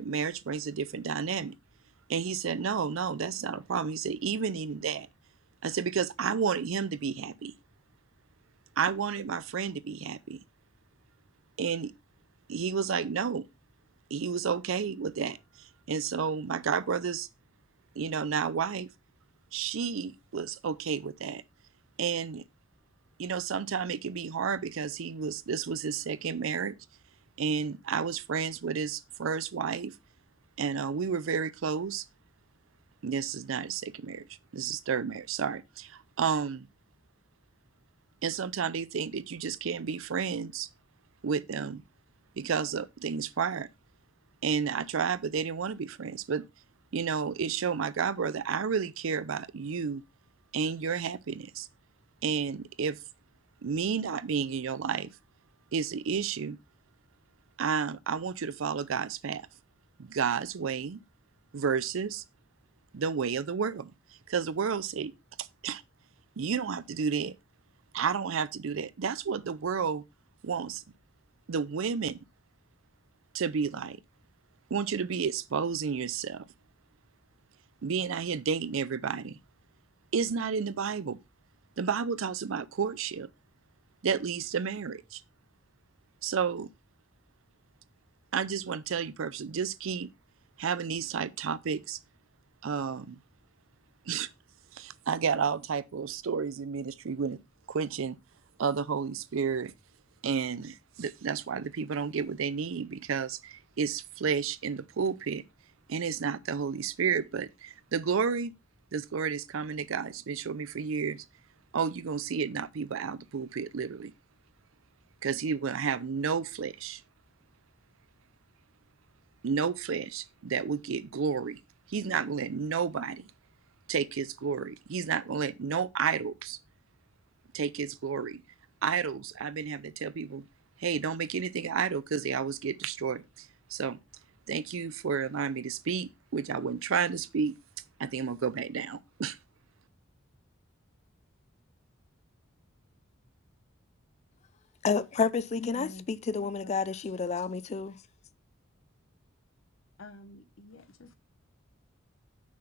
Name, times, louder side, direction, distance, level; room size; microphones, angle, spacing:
voice 1, 0.0-1.5 2.1-5.1 5.6-7.5 8.8-10.4 11.6-11.9 12.5-13.4 14.1-17.3 18.0-18.9 19.5-21.4 22.0-22.4 23.2-26.7 27.4-29.9 30.6-32.0 33.0-34.2 34.5-36.7 38.2-40.7 41.2-41.8 42.4-43.7 44.4-46.4 46.9-50.0 50.5-51.7 52.2-53.0 53.6-55.1 55.7-56.6 57.6-59.4 60.0-61.0 61.5-62.2 62.9-63.9 64.3-65.1 65.4-65.8 66.4-67.4 67.9-70.0 70.4-70.8 71.5-72.2 73.3-74.0 74.7-76.5 77.8-79.4 80.1-81.2 81.8-83.3 84.0-85.2 86.2-86.7 88.3-90.1 90.6-92.0 92.6-93.2 94.1-94.3 94.7-97.4 97.7-98.2 98.6-99.7 100.2-105.4 105.9-108.5 108.9-111.2 111.7-114.1 115.2-117.0 119.4-121.6 121.9-123.3 123.9-126.6 127.5-128.4 128.8-130.4 130.8-134.0 134.5-137.6 138.0-139.4, right 6 dB, 80° right, 0.5 m, -31 dB
voice 2, 144.8-148.0, left 5 dB, 35° left, 0.4 m, -30 dB
voice 3, 145.7-146.1 146.4-146.7 150.0-151.1, left 2 dB, 80° left, 1.0 m, -49 dB
6.2 x 3.9 x 5.7 m
head